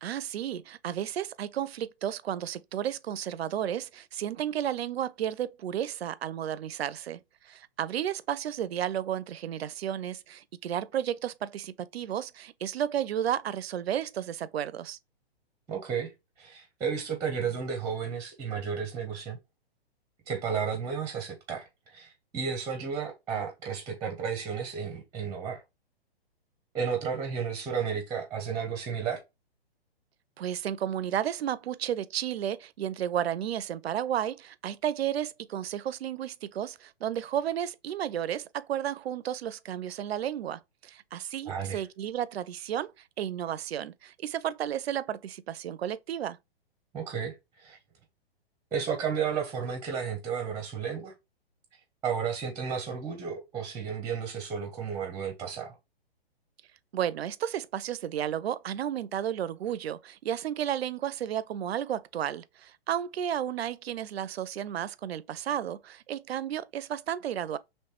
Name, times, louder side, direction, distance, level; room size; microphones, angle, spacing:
voice 1, 0.0-15.0 30.4-46.4 56.9-67.6, right 10 dB, 75° right, 0.5 m, -33 dB
voice 2, 15.7-16.1 16.4-19.4 20.3-25.6 26.7-29.2 41.5-41.8 46.9-47.8 48.7-51.1 52.0-55.7, right 6 dB, 10° right, 0.7 m, -33 dB
3.1 x 3.1 x 2.9 m
hypercardioid pair, 125°, 31 cm